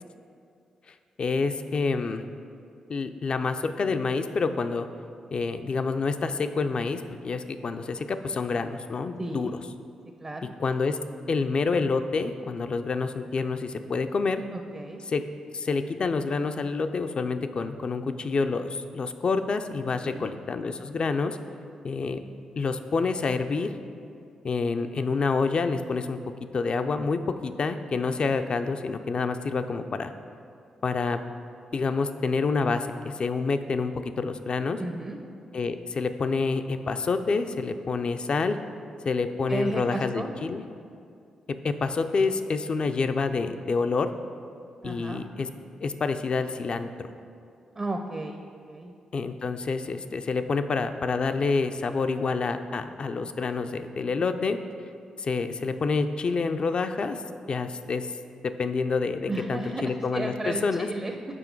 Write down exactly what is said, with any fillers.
Es, em, l la mazorca del maíz, pero cuando, eh, digamos, no está seco el maíz, porque ya ves que cuando se seca, pues son granos, ¿no? Sí, Duros. sí, Y claro. cuando es el mero elote, cuando los granos son tiernos y se puede comer, Okey. se se le quitan los granos al elote, usualmente con con un cuchillo los los cortas y vas recolectando esos granos, eh, los pones a hervir en en una olla, les pones un poquito de agua, muy poquita, que no se haga caldo, sino que nada más sirva como para para, digamos, tener una base, que se humecten un poquito los granos. Ujú. Eh, se le pone epazote, se le pone sal, se le ponen ¿Qué es rodajas de pasó? chile. E epazote es es una hierba de de olor y Ajá. es es parecida al cilantro. Ah, okey, okey. Entonces, este, se le pone para para darle sabor igual a a a los granos de del elote. Se se le pone chile en rodajas, ya es es dependiendo de de qué tanto chile coman las Siempre el personas. chile.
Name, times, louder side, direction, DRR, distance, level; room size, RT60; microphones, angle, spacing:
voice 1, 1.2-2.2 2.9-4.9 5.3-9.6 10.6-11.0 11.3-14.4 15.1-15.2 15.5-21.4 21.8-22.2 22.6-23.7 24.4-26.2 26.5-30.1 30.8-31.2 31.7-34.8 35.5-38.6 39.0-40.6 41.5-44.1 44.8-45.5 45.8-47.1 49.1-54.6 55.2-57.2 57.5-58.1 58.4-60.9, left 4 dB, 50° left, 9 dB, 0.4 m, -28 dB
voice 2, 9.2-9.6 10.2-10.5 14.5-15.0 20.0-20.3 34.8-35.2 39.5-40.5 44.8-45.2 47.8-48.4 48.7-48.9 59.3-61.2, right 2 dB, 30° right, 4 dB, 0.5 m, -33 dB
6.2 x 4.9 x 4.5 m, 2.4 s
supercardioid pair, 50°, 2 cm